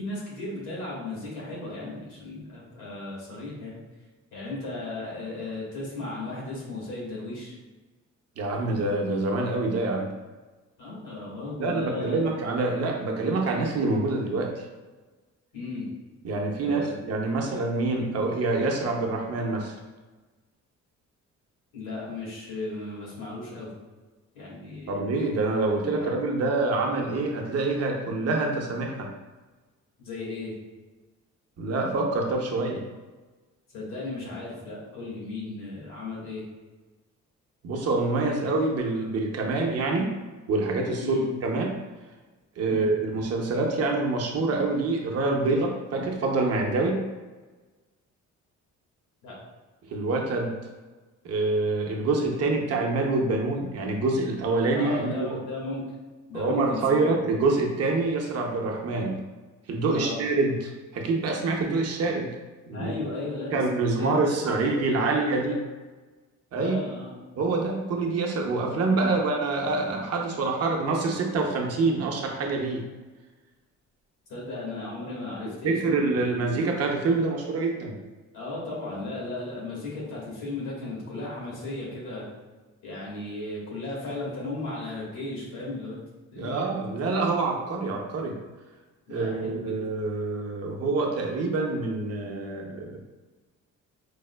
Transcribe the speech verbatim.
في ناس كتير بتلعب مزيكا حلوة يعني عشان ابقى صريح يعني. يعني انت آه، آه، تسمع عن واحد اسمه سيد درويش؟ يا عم ده ده زمان قوي ده يا عم. اه ده برضه لا انا ده. بكلمك على لا بكلمك عن الناس اللي موجوده دلوقتي. امم. يعني في ناس، يعني مثلا مين، او يا ياسر عبد الرحمن مثلا. لا مش ما بسمعلوش قوي يعني. طب ليه؟ ده انا لو قلت لك الراجل ده عمل ايه هتلاقيها كلها انت سامعها. زي ايه؟ لا فكر طب شويه. صدقني مش عارف، لا قول لي مين آه، عمل ايه. بص هو مميز قوي بال... بالكمان يعني، والحاجات السول كمان. آه، امم. المسلسلات يعني المشهوره قوي دي الرايه البيضاء، فاكر اتفضل معداوي؟ لا. الوتد. آه، الجزء الثاني بتاع المال والبنون، يعني الجزء الاولاني اه ده ده ممكن. ده عمر ممكن خيرت، سمعته. الجزء الثاني ياسر عبد الرحمن. الضوء اه. الشارد، اكيد بقى سمعت الضوء الشارد. ايوه ايوه، لا سمعت المزمار له. الصعيدي العاليه دي. اه ايوه. اه. هو ده كل دي ياسر، وافلام بقى, بقى حدث ولا حرج، ناصر ستة وخمسين اشهر حاجه ليه. تصدق انا عمري ما عرفت تفتكر اسمه. المزيكا بتاعت الفيلم ده مشهوره جدا. اه طبعا، لا لا لا، المزيكا بتاعت الفيلم ده كانت كلها حماسية كده، يعني كلها فعلا تنم على الجيش، فاهم اللي هو اه لا لا هو عبقري عبقري. لا حلو جدا. آه هو تقريبا من آه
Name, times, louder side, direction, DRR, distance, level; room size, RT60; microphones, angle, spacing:
voice 1, 0.0-3.7 4.3-7.6 10.8-12.4 15.5-15.9 16.6-16.9 17.3-17.5 21.7-23.7 24.3-25.0 26.0-26.1 30.0-30.5 33.7-36.4 41.0-41.2 42.7-42.9 49.2-49.3 54.7-55.8 56.3-57.1 59.9-60.2 62.7-65.6 66.6-67.2 68.7-69.1 74.3-76.0 78.3-82.3 82.8-86.0 86.3-86.7 87.2-87.3 89.1-89.8, left 2 dB, 85° left, -5 dB, 1.4 m, -35 dB
voice 2, 8.4-10.1 11.6-14.6 16.2-19.7 24.9-29.1 31.6-32.8 37.6-40.1 40.5-41.7 42.6-47.0 49.9-50.5 51.2-55.2 56.3-59.2 59.7-62.3 62.7-63.0 63.5-65.6 66.5-66.8 67.4-72.8 75.6-78.0 86.4-88.4 89.1-93.0, right 3 dB, 55° right, 1 dB, 0.6 m, -26 dB
4.7 x 2.0 x 2.2 m, 1.3 s
cardioid pair, 90°, 30 cm